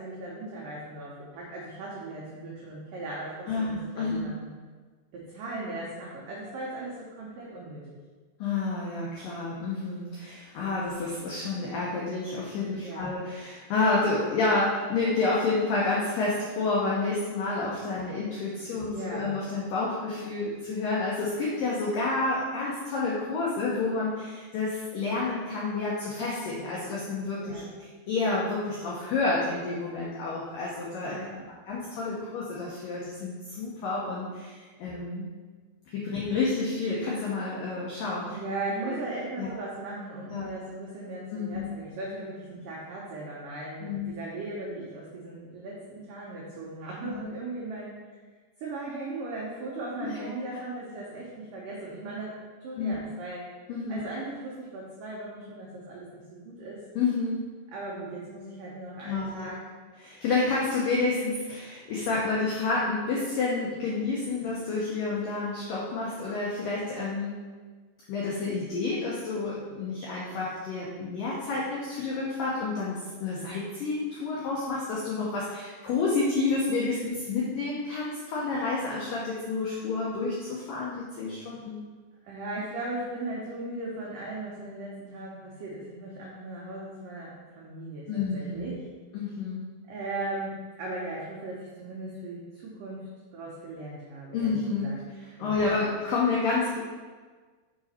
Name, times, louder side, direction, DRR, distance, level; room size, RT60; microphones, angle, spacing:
voice 1, 0.0-4.5 5.1-8.0 12.8-13.2 18.6-19.4 27.4-27.7 31.0-31.5 38.3-48.0 48.6-52.3 52.6-53.5 53.9-56.8 57.7-59.6 82.2-88.8 89.9-95.0 95.4-95.6, right 2 dB, 90° right, -5 dB, 1.9 m, -38 dB
voice 2, 3.5-4.3 8.4-27.6 28.1-31.2 31.7-35.3 35.9-38.4 38.8-39.0 39.4-39.5 40.3-40.5 41.3-41.8 43.8-44.2 50.0-50.3 52.8-53.0 53.7-54.0 57.0-57.5 59.1-59.5 60.0-67.4 68.1-81.8 88.1-88.8 89.1-89.7 94.3-95.0 95.4-96.8, left 3 dB, 85° left, -5 dB, 1.9 m, -29 dB
6.3 x 4.9 x 4.2 m, 1.4 s
omnidirectional pair, 5.2 m